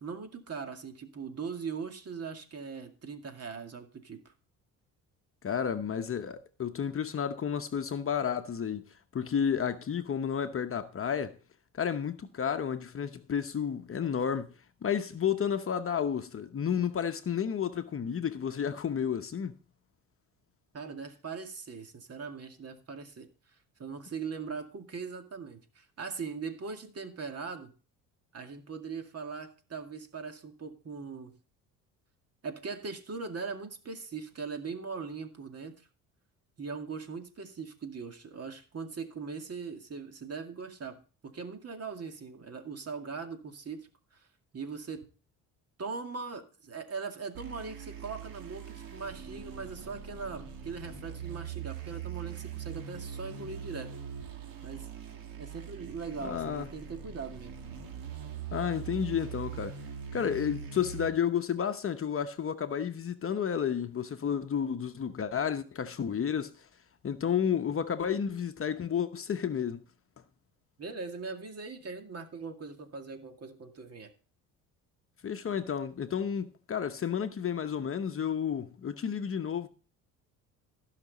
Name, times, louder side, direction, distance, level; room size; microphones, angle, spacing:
voice 1, 0.0-4.3 20.7-23.3 23.8-27.7 28.3-31.4 32.4-35.8 36.6-44.3 44.5-45.0 45.8-53.9 54.6-54.9 55.4-57.5 70.8-74.1, right 5 dB, 40° right, 2.2 m, -40 dB
voice 2, 5.4-8.8 9.1-11.4 11.7-19.6 56.2-56.7 58.5-59.8 60.1-66.7 67.0-69.8 75.2-79.7, left 8 dB, 35° left, 0.9 m, -31 dB
sound 1, 47.3-61.1, right 8 dB, 65° right, 2.3 m, -42 dB
15.5 x 6.0 x 4.1 m
supercardioid pair, 75°, 36 cm